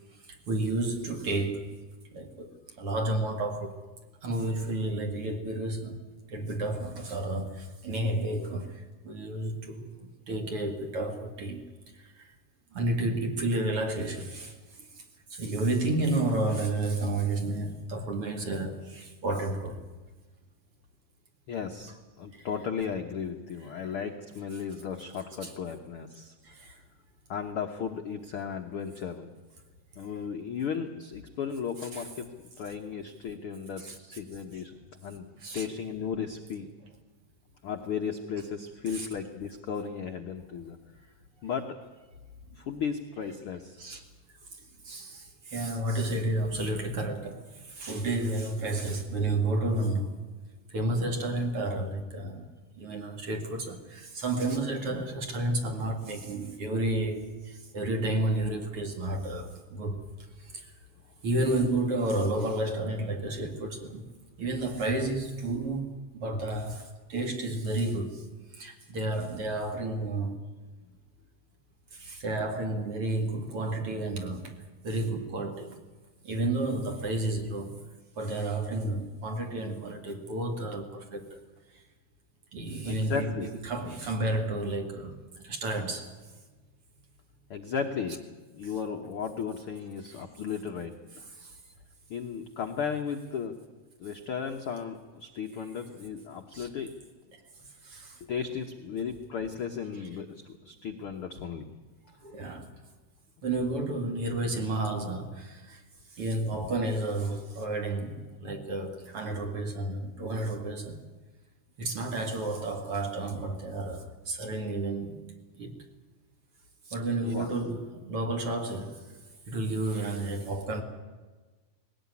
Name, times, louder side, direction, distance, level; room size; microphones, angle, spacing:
voice 1, 0.1-1.8 2.1-3.8 4.2-6.0 6.3-11.6 11.9-12.3 12.7-15.0 15.3-19.8 22.3-22.5 23.7-23.8 25.4-25.5 26.4-26.8 31.9-32.0 33.8-34.0 35.4-35.7 38.9-39.1 43.8-44.0 44.5-50.2 50.7-52.5 52.8-60.7 61.2-64.1 64.4-65.9 66.1-70.4 71.9-75.8 76.2-77.7 78.2-81.4 81.7-81.8 82.5-86.1 91.3-91.6 96.5-96.7 97.3-97.4 97.8-98.2 100.0-100.1 102.2-102.7 103.4-105.8 106.1-111.0 111.8-115.2 115.6-115.8 116.9-119.0 119.5-120.8, right 2 dB, 45° right, 2.6 m, -31 dB
voice 2, 21.5-26.3 27.3-29.3 29.9-34.7 35.0-35.3 35.5-36.7 37.6-40.8 41.4-41.8 42.5-43.8 82.8-83.5 87.5-88.2 88.5-90.9 92.1-93.5 94.0-96.9 98.2-101.7 117.2-117.5, left 6 dB, 65° left, 1.4 m, -35 dB
19.0 x 18.0 x 9.7 m
omnidirectional pair, 4.0 m